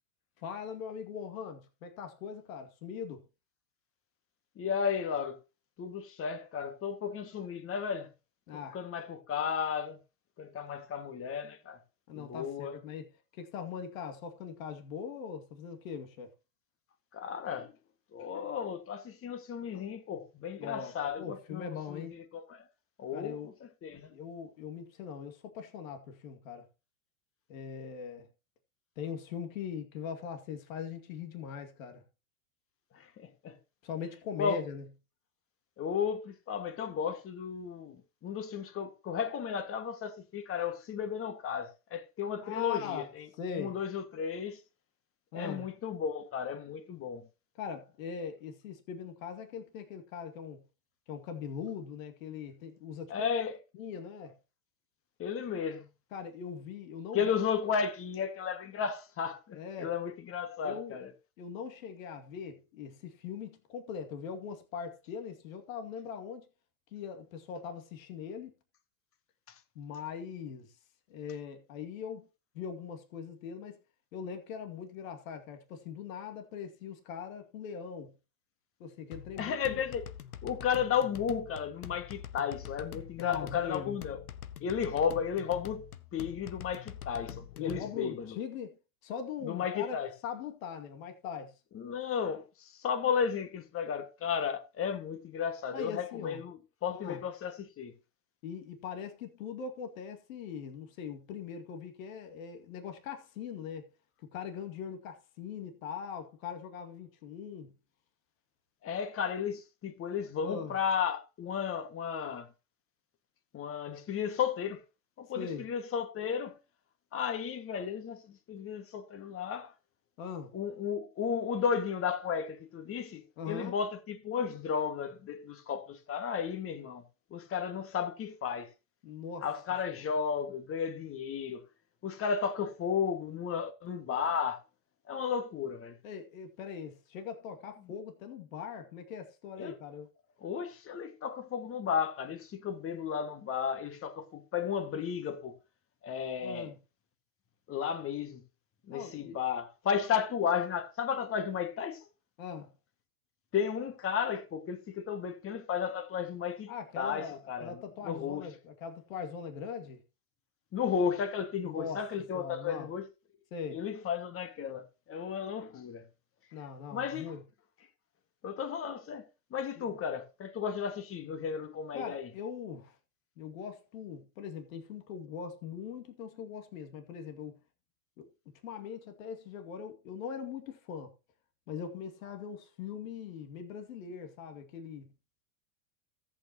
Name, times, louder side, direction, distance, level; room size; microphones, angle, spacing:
voice 1, 0.4-3.2 8.5-8.8 12.1-13.1 13.3-16.3 20.6-22.2 23.1-23.5 24.1-26.7 27.5-28.3 29.0-32.0 33.8-34.8 42.4-43.8 45.3-45.7 47.6-50.6 51.1-53.3 53.7-54.4 56.1-57.3 59.5-59.9 60.6-61.0 61.4-66.5 66.9-68.5 69.8-70.7 71.1-72.3 72.5-73.8 74.1-78.1 78.8-79.8 83.2-84.0 87.6-90.0 90.2-91.5 95.7-96.4 96.9-97.2 98.4-103.9 104.2-107.7 110.4-110.8 115.3-115.7 120.2-120.5 123.4-123.8 129.0-129.4 129.9-130.0 136.0-140.1 146.4-146.8 148.9-149.4 152.4-152.7 156.7-160.0 161.6-162.0 162.3-162.9 163.5-163.8 166.5-167.4 169.8-169.9 171.9-173.0 173.4-177.6 178.2-178.3 178.6-181.1 181.7-185.1, left 7 dB, 70° left, 2.3 m, -41 dB
voice 2, 4.6-5.4 5.8-8.1 8.7-10.0 10.4-11.8 12.1-12.8 17.1-17.7 18.1-22.6 23.0-24.1 32.9-33.6 34.4-34.6 35.8-44.6 45.3-47.3 53.1-53.6 55.2-55.9 57.1-61.1 69.5-69.6 79.4-80.1 80.4-84.2 84.6-85.9 86.1-88.4 89.4-90.1 91.7-97.9 108.8-112.5 113.5-114.8 115.2-116.6 117.1-119.7 120.5-127.0 127.3-128.7 129.4-131.6 132.0-134.6 135.1-136.0 139.6-139.8 140.4-145.6 146.0-146.7 147.7-148.4 148.9-152.1 153.5-158.5 160.7-163.1 163.7-166.0 166.9-167.3 168.4-169.2 169.5-172.3, left 7 dB, 30° left, 1.9 m, -34 dB
sound 1, 79.1-87.8, left 9 dB, 85° left, 1.2 m, -45 dB
14.0 x 8.7 x 3.0 m
hypercardioid pair, 105°, 43 cm